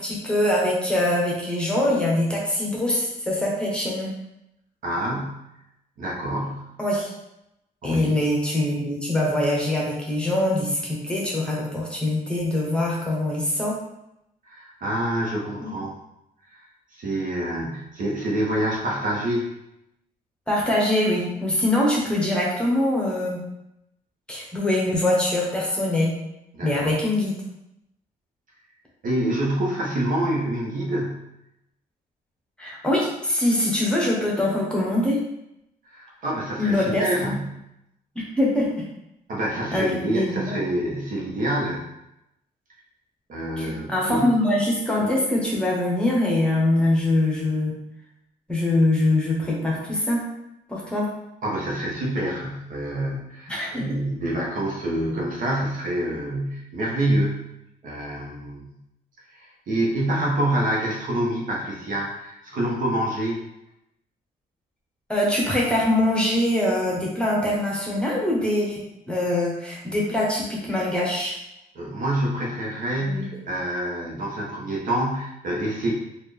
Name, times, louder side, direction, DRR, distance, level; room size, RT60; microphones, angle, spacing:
voice 1, 0.0-4.1 6.8-7.1 7.8-13.8 15.6-15.8 20.5-23.4 24.3-26.1 26.6-27.4 32.6-35.2 36.6-37.3 38.1-38.8 39.7-40.5 43.6-47.7 48.5-50.2 50.7-51.1 53.5-53.8 65.1-71.3 73.1-73.2, left 1 dB, 5° left, -4 dB, 1.0 m, -23 dB
voice 2, 4.8-5.4 6.0-6.7 7.8-8.2 14.5-15.9 16.5-16.6 16.9-19.5 26.5-27.0 29.0-31.2 35.9-37.5 39.3-41.8 43.3-44.2 51.4-57.5 57.8-58.7 59.4-63.4 71.7-75.9, right 1 dB, 60° right, -2 dB, 1.0 m, -27 dB
4.2 x 2.5 x 3.3 m, 0.84 s
cardioid pair, 125°, 16 cm